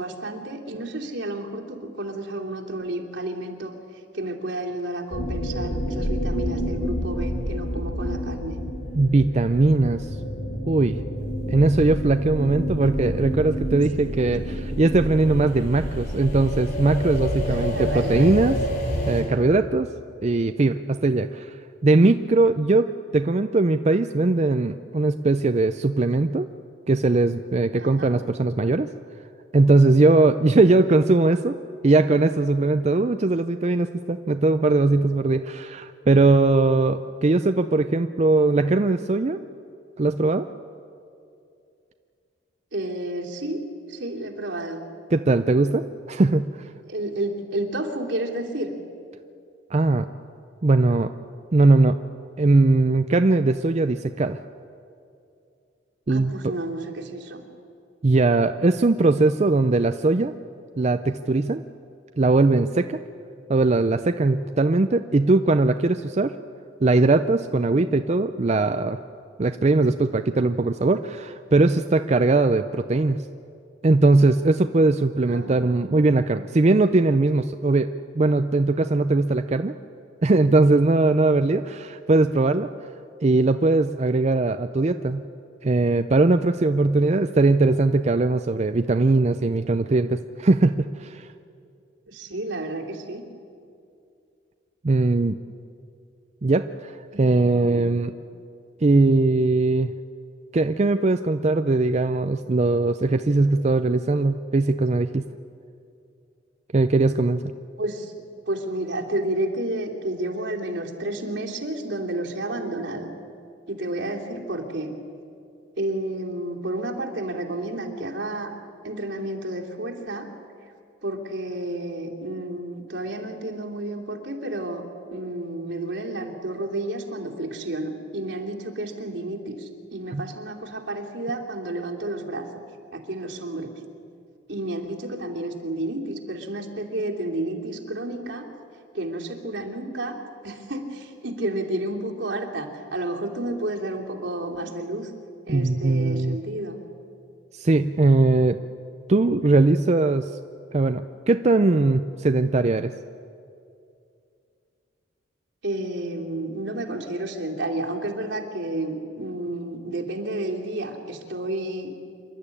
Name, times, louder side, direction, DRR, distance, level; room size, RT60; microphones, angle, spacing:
voice 1, 0.0-3.8 4.1-8.6 14.1-14.7 17.4-18.4 27.8-28.2 42.7-43.6 43.9-44.8 46.8-48.7 56.1-57.4 75.3-75.8 81.6-81.7 92.1-93.3 97.1-97.8 107.8-108.1 108.4-113.1 113.7-114.9 115.8-118.5 118.8-120.3 121.0-124.8 125.1-132.6 132.9-133.7 134.5-138.5 138.9-140.2 140.4-145.1 145.5-146.8 155.6-161.9, right 1 dB, 75° right, -1 dB, 3.0 m, -31 dB
Shadow Maker-Closet, 5.1-19.2, equal, 55° left, 6.4 m, -28 dB
voice 2, 8.9-10.1 10.7-11.0 11.5-14.4 14.8-18.6 19.1-19.9 20.2-21.6 21.8-26.5 26.9-28.9 29.5-31.6 31.8-39.4 40.0-40.5 45.1-46.5 49.7-50.1 50.6-51.1 51.5-51.9 52.4-54.4 56.1-56.3 58.0-60.3 60.8-61.6 62.2-63.0 63.5-66.3 66.8-69.0 69.4-73.2 73.8-77.9 78.1-79.7 80.2-82.7 83.2-85.2 85.6-91.3 94.8-95.4 96.4-98.1 98.8-99.9 100.5-105.2 106.7-107.5 130.1-130.2 145.5-146.4 147.5-148.6 149.1-150.3 150.7-152.9, right 2 dB, 35° right, 9 dB, 0.5 m, -20 dB
27.5 x 12.0 x 9.8 m, 2.5 s
head